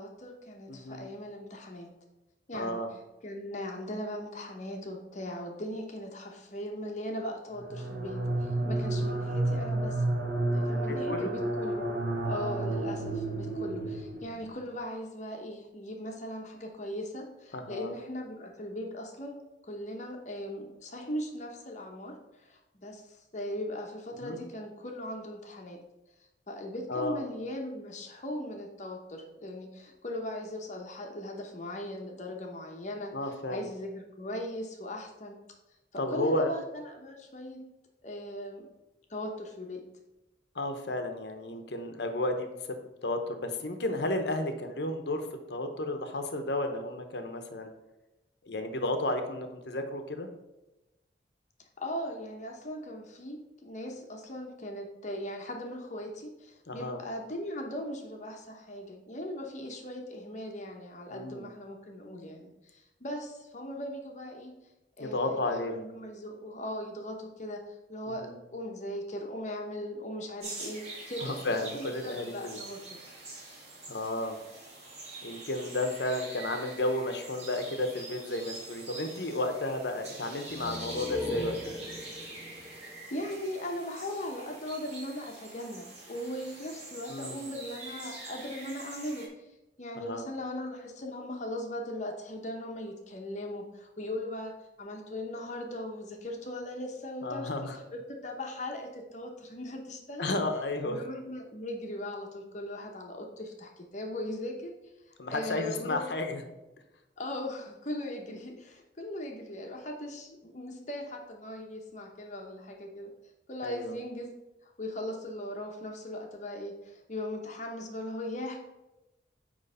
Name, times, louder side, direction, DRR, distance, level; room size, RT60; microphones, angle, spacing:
voice 1, 0.0-1.9 2.5-2.8 3.2-10.0 10.5-11.8 12.2-19.4 19.6-25.8 26.5-33.1 33.5-35.4 35.9-37.6 38.0-38.7 39.1-39.8 51.8-64.5 65.0-67.6 67.9-73.0 83.1-89.3 89.8-94.5 94.8-97.6 97.9-100.3 100.8-104.7 105.1-106.1 107.2-113.1 113.5-114.3 114.6-118.6, left 1 dB, 40° left, 2 dB, 0.9 m, -39 dB
voice 2, 0.7-1.0 2.5-2.9 10.7-10.8 11.1-11.3 17.5-17.9 24.2-24.4 26.9-27.2 33.1-33.7 36.0-36.5 40.5-42.5 43.0-47.7 48.5-50.3 56.7-57.0 61.1-61.5 65.0-65.8 68.2-68.3 71.2-72.6 73.9-74.4 75.2-81.8 87.1-87.5 90.0-90.2 97.2-97.8 100.2-101.0 105.2-106.4 113.6-113.9, left 1 dB, 65° left, 6 dB, 0.9 m, -32 dB
sound 1, 7.5-14.4, right 2 dB, 55° right, 2.2 m, -31 dB
sound 2, 70.4-89.3, right 2 dB, 35° right, 2.1 m, -45 dB
sound 3, 80.4-84.0, left 2 dB, 5° right, 1.0 m, -39 dB
9.3 x 3.2 x 5.5 m, 0.97 s
head